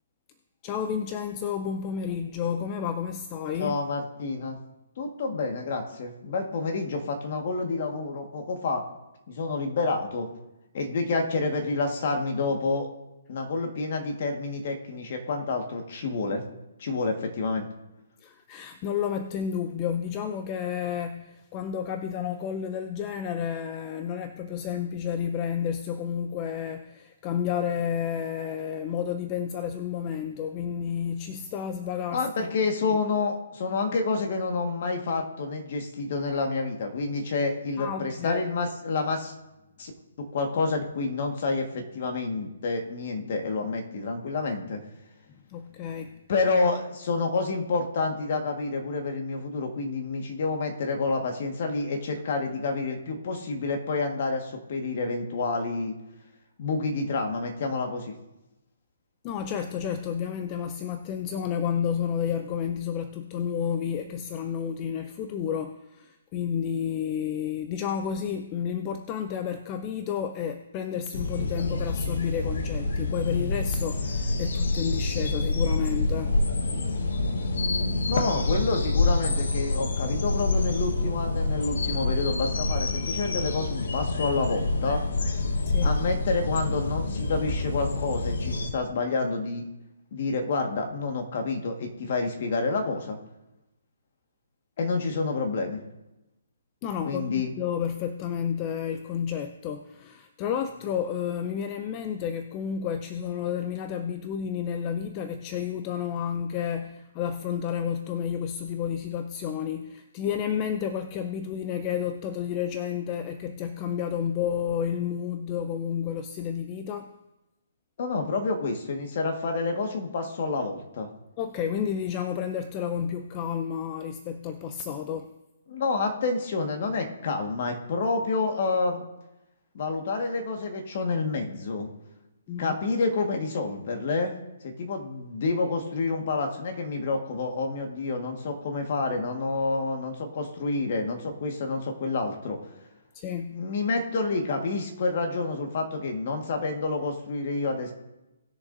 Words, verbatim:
Ciao Vincenzo, buon pomeriggio, come va, come Ciao stai? Martina, tutto bene, grazie. Bel pomeriggio, ho fatto una call di lavoro poco fa, mi sono liberato e due chiacchiere per rilassarmi dopo una call piena di termini tecnici e quant'altro ci vuole, ci vuole effettivamente. Non lo metto in dubbio, diciamo che quando capitano call del genere non è proprio semplice riprendersi o comunque cambiare modo di pensare sul momento, quindi ci sta a Ah, svagarsi. perché sono, sono anche cose che non ho mai fatto né gestito nella mia vita, quindi c'è il Ah, ok. prestare il mass- la massima su qualcosa di cui non sai effettivamente niente e lo ammetti tranquillamente. Ok. Però sono cose importanti da capire pure per il mio futuro, quindi mi ci devo mettere con la pazienza lì e cercare di capire il più possibile e poi andare a sopperire eventuali buchi di trama, mettiamola così. No, certo, certo, ovviamente massima attenzione quando sono degli argomenti soprattutto nuovi e che saranno utili nel futuro. Quindi, diciamo così, mh, l'importante è aver capito e prendersi un po' di tempo per assorbire i concetti. Poi per il resto è tutto in discesa sicuramente. No, no, quello sicuramente che ho capito proprio nell'ultimo anno e nell'ultimo periodo, basta fare semplicemente le cose un passo alla volta, Sì. ammettere quando non si capisce qualcosa e ci si sta sbagliando di dire guarda, non ho capito e ti fai rispiegare la cosa e non ci sono problemi. No, no, Quindi condivido perfettamente il concetto. Tra l'altro, eh, mi viene in mente che comunque ci sono determinate abitudini nella vita che ci aiutano anche ad affrontare molto meglio questo tipo di situazioni. Ti viene in mente qualche abitudine che hai adottato di recente e che ti ha cambiato un po' il mood o comunque lo stile di vita? no, no, proprio questo, iniziare a fare le cose un passo alla volta. Ok, quindi diciamo prendertela con più calma rispetto al passato. No, attenzione, non è calma, è proprio eh, valutare le cose che c'ho nel mezzo, Mhm. capire come risolverle. Se tipo devo costruire un palazzo, non è che mi preoccupo, oh mio Dio, non so come fare, non ho- non so costruire, non so questo, non so quell'altro. Sì. Mi metto lì, capisco e ragiono sul fatto che non sapendolo costruire io, ad esempio,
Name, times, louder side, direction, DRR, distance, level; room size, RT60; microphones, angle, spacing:
voice 1, 0.6-3.8 18.2-32.5 37.8-38.4 45.5-46.2 59.2-76.4 85.6-86.0 96.8-117.1 121.4-125.3 132.5-132.8 143.1-143.6, left 8 dB, 25° left, 8 dB, 0.5 m, -31 dB
voice 2, 3.6-4.6 5.0-8.8 9.3-10.3 10.7-12.9 13.3-16.4 16.8-17.6 32.1-39.3 39.8-39.9 40.2-44.8 46.3-55.9 56.6-58.1 78.1-85.0 85.8-89.6 90.1-93.2 94.8-95.8 97.0-97.5 118.0-121.1 125.7-129.0 129.7-131.9 132.6-134.3 134.6-142.6 143.5-147.9, left 3 dB, 50° left, 3 dB, 1.7 m, -28 dB
sound 1, 71.1-88.7, left 2 dB, 70° left, 1.3 m, -27 dB
19.0 x 6.7 x 2.7 m, 0.97 s
hypercardioid pair, 160°, 0 cm